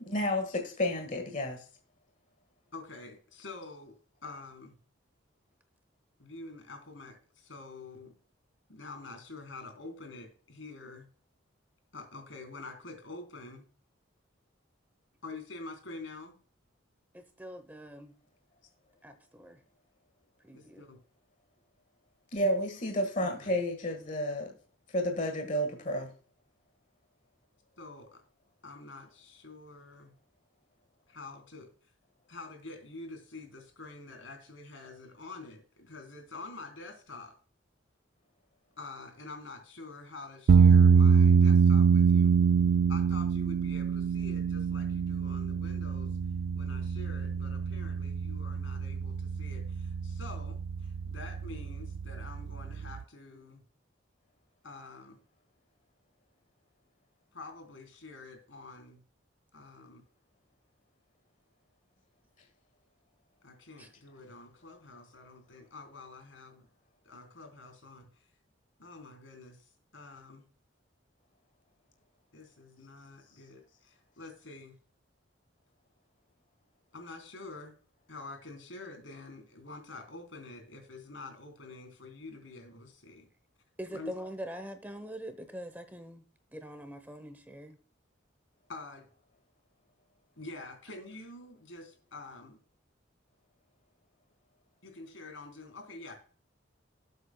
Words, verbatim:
Now it's expanded, yes. Okay, so um, viewing the Apple Mac. So now I'm not sure how to open it here. Uh, okay, when I click open, are you seeing my screen now? It's still the App Store preview. Yeah, we see the front page of the for the Budget Builder Pro. So I'm not sure how to how to get you to see the screen that actually has it on it, because it's on my desktop, uh, and I'm not sure how to share my desktop with you. I thought you would be able to see it just like you do on the Windows when I share it, but apparently you are not able to see it. So that means that I'm going to have to um, probably share it on um, I can't do it on Clubhouse, I don't think. Oh, well, I have uh, Clubhouse on. Oh my goodness. Um, this is not good. Let's see. I'm not sure how I can share it then once I open it, if it's not opening for you to be able to see. Is it the one that I have downloaded? Because I can get on on my phone and share. Uh, yeah. Can you just, um, you can share it on Zoom? Okay, yeah.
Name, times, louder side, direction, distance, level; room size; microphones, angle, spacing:
voice 1, 0.0-1.6 22.3-24.5 24.9-26.1, equal, 40° left, 1.5 m, -31 dB
voice 2, 2.7-4.0 4.2-4.8 6.2-8.2 8.7-11.1 11.9-13.7 15.2-16.4 20.5-21.0 23.2-23.5 27.8-28.2 28.6-30.1 31.1-31.9 32.3-37.3 38.8-42.4 42.9-46.2 46.5-53.6 54.6-55.2 57.3-59.0 59.5-60.0 63.4-66.7 67.0-68.3 68.8-70.5 72.3-74.7 76.9-77.8 78.1-83.3 83.9-84.1 88.7-89.1 90.4-92.6 94.8-96.2, left 3 dB, 75° left, 3.5 m, -47 dB
voice 3, 17.1-18.1 19.0-19.6 20.4-20.9 63.8-63.9 83.8-86.2 86.5-87.8, equal, 10° right, 0.8 m, -43 dB
sound 1, 40.5-53.0, right 6 dB, 80° right, 0.4 m, -25 dB
18.5 x 7.9 x 2.2 m
head